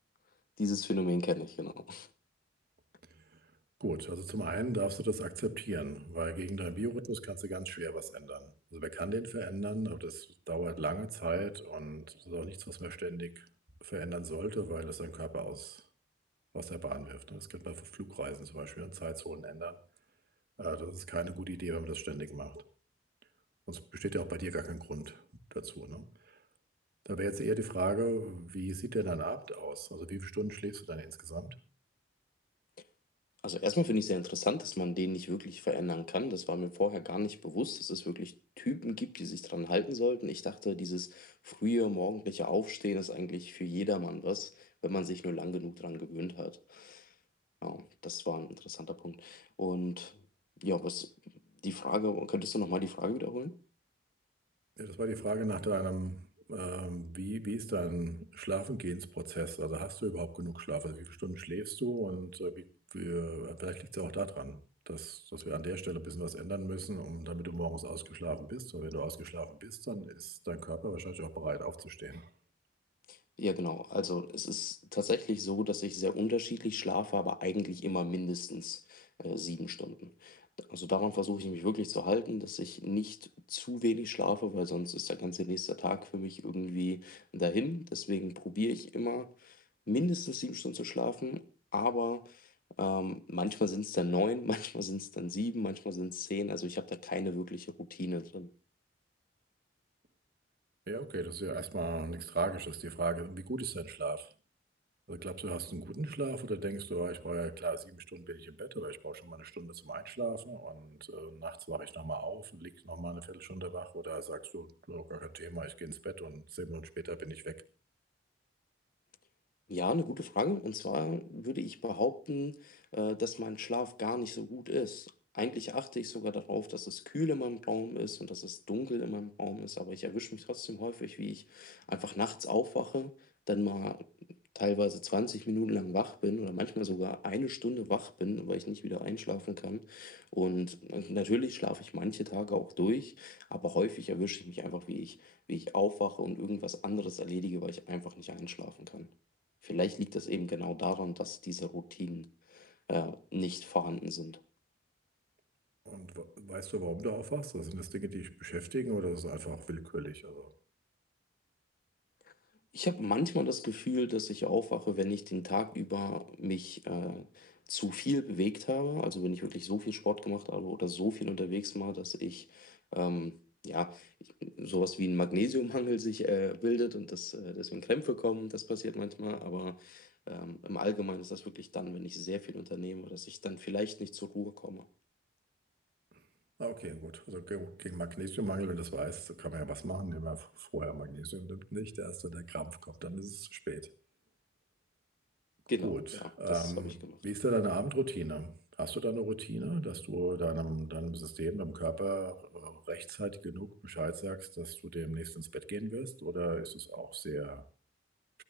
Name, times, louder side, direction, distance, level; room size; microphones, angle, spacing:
voice 1, 0.6-2.1 33.4-47.0 47.6-50.1 50.6-51.1 51.6-53.5 73.4-89.6 89.9-91.4 91.7-92.2 92.8-98.5 119.7-133.1 133.5-134.0 134.5-149.1 149.6-152.3 152.5-154.4 162.7-173.3 173.6-174.1 174.4-184.9 195.7-195.9 196.5-196.7 197.1-197.2, left 2 dB, 55° left, 1.0 m, -34 dB
voice 2, 3.8-13.5 13.8-15.8 16.5-19.8 20.6-22.6 23.7-25.2 25.5-26.4 27.0-31.6 54.8-62.7 62.9-64.6 64.9-72.3 100.9-104.3 105.1-117.6 155.8-160.5 186.6-193.9 195.8-197.0 197.2-207.6, right 2 dB, 60° right, 1.5 m, -37 dB
25.0 x 13.5 x 2.5 m
head